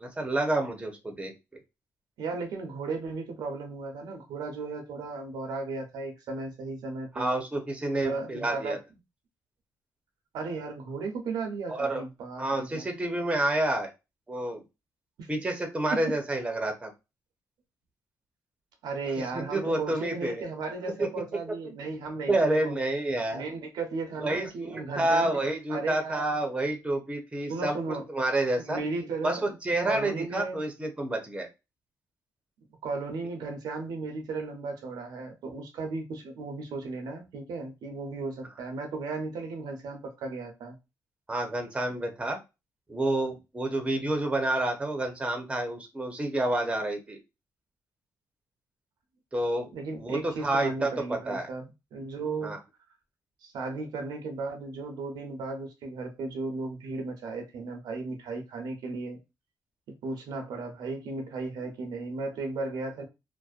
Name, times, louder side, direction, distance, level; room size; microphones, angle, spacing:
voice 1, 0.0-1.3 7.1-8.8 11.7-12.0 12.4-13.9 14.3-14.6 15.3-16.9 19.2-20.4 21.0-21.1 22.3-23.4 24.2-27.8 28.1-28.8 29.2-31.5 41.3-42.4 42.9-47.2 49.3-51.5 52.4-52.6, right 1 dB, 15° right, 0.7 m, -29 dB
voice 2, 2.2-7.3 8.0-8.8 10.3-12.9 15.2-15.3 15.9-16.2 18.8-22.8 23.3-25.4 25.7-26.4 27.5-28.0 28.6-29.6 29.9-30.6 32.8-40.8 49.7-52.5 53.4-59.2 59.9-63.1, right 3 dB, 85° right, 0.7 m, -35 dB
2.6 x 2.1 x 2.4 m
cardioid pair, 95°, 7 cm